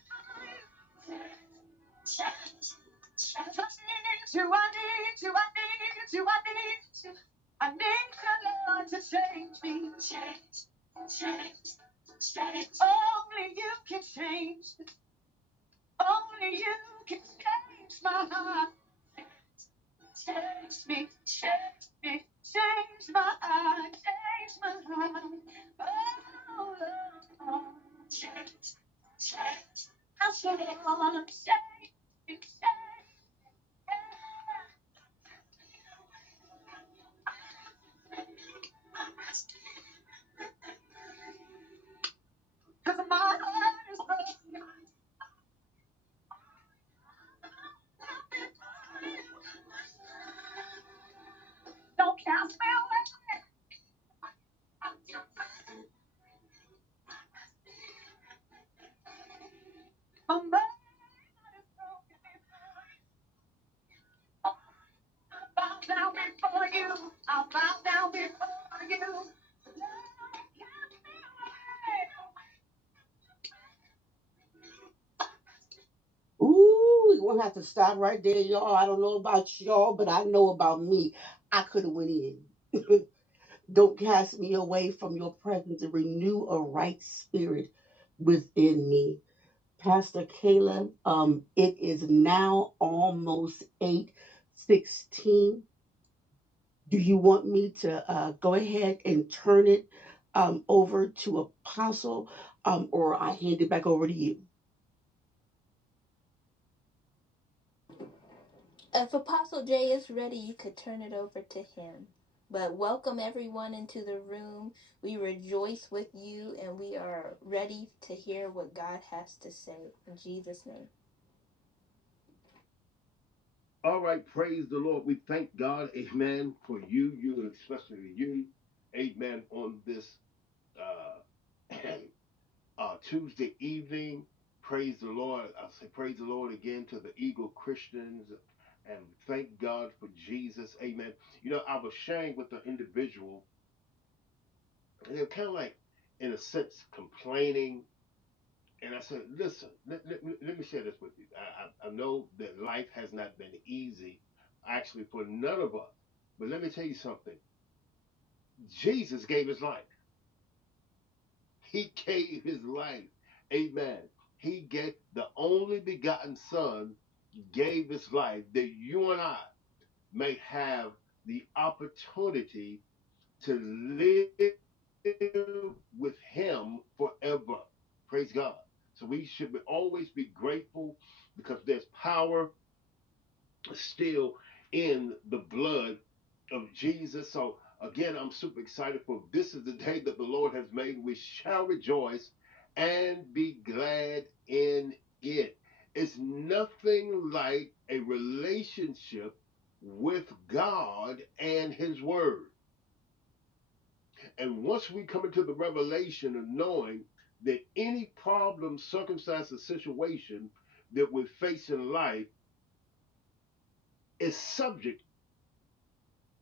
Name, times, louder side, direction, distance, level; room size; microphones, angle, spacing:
voice 1, 0.1-0.7 1.0-1.4 2.0-2.8 3.2-7.2 7.6-10.6 11.0-11.7 12.1-14.7 16.0-18.7 19.2-19.3 20.2-21.7 22.0-27.8 28.1-28.7 29.2-29.9 30.2-31.8 32.3-33.0 33.9-34.7 35.2-35.4 35.7-36.2 36.7-36.8 37.3-37.7 38.1-38.7 38.9-41.7 42.8-44.7 45.2-45.3 47.5-47.7 48.0-53.4 54.2-54.3 54.8-55.8 57.1-59.5 59.7-59.8 60.3-60.7 61.5-62.0 62.2-62.9 64.4-64.5 65.3-69.3 69.7-72.5 73.5-73.7 74.6-74.9 75.2-75.6 76.4-82.4 82.7-83.0 83.5-87.7 88.2-89.2 89.8-94.4 94.7-95.6 96.9-104.4, right 1 dB, 10° right, 0.8 m, -30 dB
voice 2, 107.9-108.6 108.9-112.1 112.5-120.9, left 1 dB, 25° left, 1.9 m, -36 dB
voice 3, 123.8-128.5 128.9-130.1 130.8-131.2 131.7-132.1 132.8-134.2 134.6-138.4 138.9-141.1 141.4-143.4 145.0-145.7 146.2-147.8 148.8-150.9 151.3-154.1 154.6-155.9 156.4-157.4 158.6-159.8 161.6-163.1 163.5-164.1 164.4-166.9 167.3-169.5 170.1-170.9 171.3-172.8 173.4-174.5 175.0-177.6 178.1-178.6 179.0-182.5 183.6-186.0 186.5-194.9 195.2-195.5 195.9-199.3 199.8-202.5 204.2-207.0 207.4-210.5 210.9-212.2 214.2-215.0, left 4 dB, 65° left, 1.3 m, -34 dB
3.7 x 3.0 x 2.5 m
cardioid pair, 110°, 17 cm